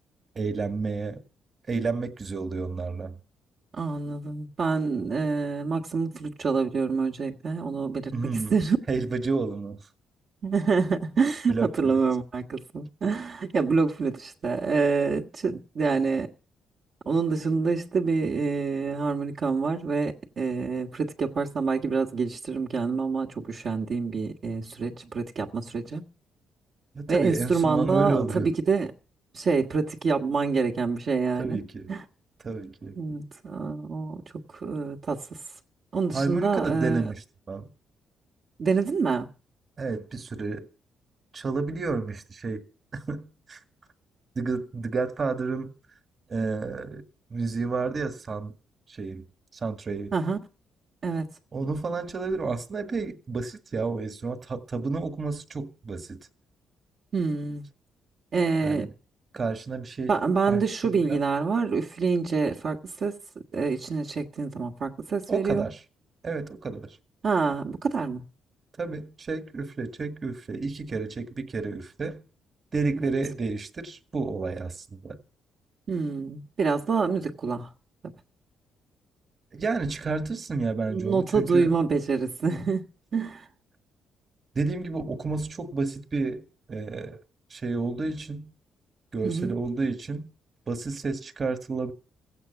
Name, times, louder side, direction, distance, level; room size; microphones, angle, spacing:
voice 1, 0.4-1.2 1.7-3.2 8.1-8.6 8.9-9.8 11.5-12.0 27.0-28.5 31.4-31.9 32.4-33.0 36.1-37.7 39.8-40.7 41.3-42.6 42.9-43.6 44.4-45.7 46.3-47.0 47.3-48.5 49.0-49.3 49.6-50.2 51.5-56.2 58.6-58.9 59.3-60.1 60.5-61.2 65.3-65.8 66.2-66.9 68.8-72.2 72.7-75.2 79.5-81.7 84.6-87.2 87.5-88.5 89.1-90.3 90.7-91.9, right 4 dB, 40° right, 1.8 m, -30 dB
voice 2, 3.7-8.8 10.4-16.3 17.0-26.1 27.1-28.9 29.3-31.6 31.9-32.0 33.0-34.2 34.6-35.3 35.9-37.0 38.6-39.3 50.1-50.4 51.0-51.3 57.1-57.6 58.3-58.9 60.1-63.2 63.5-65.7 67.2-68.2 73.0-73.1 75.9-77.7 78.0-78.1 80.9-82.8 83.1-83.5 89.2-89.6, right 4 dB, 55° right, 1.5 m, -26 dB
15.5 x 8.3 x 7.0 m
cardioid pair, 90°, 0 cm